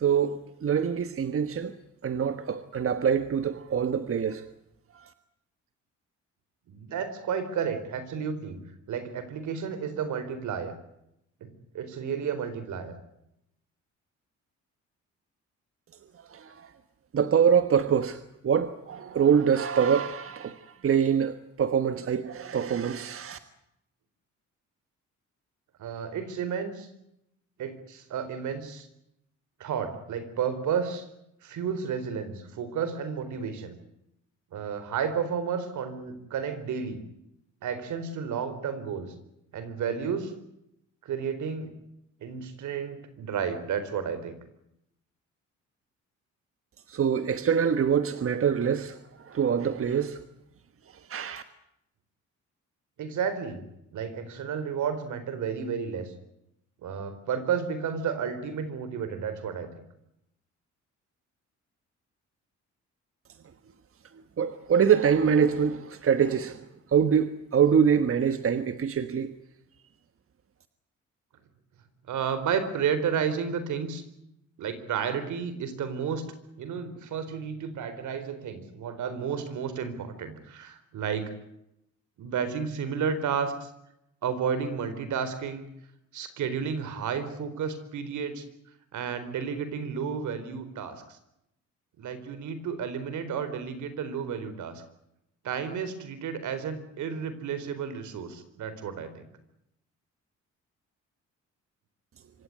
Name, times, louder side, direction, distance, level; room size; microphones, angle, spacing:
voice 1, 0.0-1.7 2.0-4.5 4.9-5.1 16.3-16.7 17.1-23.4 46.9-50.2 51.1-51.4 64.4-66.6 66.9-69.3, right 7 dB, 45° right, 1.4 m, -25 dB
voice 2, 6.7-8.6 8.9-10.8 11.4-12.9 25.8-26.9 27.6-28.9 29.6-31.1 31.4-33.8 34.5-37.0 37.6-39.1 39.5-40.3 41.0-41.7 42.2-44.3 53.0-53.6 53.9-56.1 56.8-59.7 72.1-74.0 74.6-76.2 76.6-81.3 82.2-83.7 84.2-85.6 86.1-88.4 88.9-91.2 92.0-94.8 95.4-99.2, right 7 dB, 75° right, 4.2 m, -32 dB
26.0 x 16.0 x 9.8 m
cardioid pair, 90°, 30 cm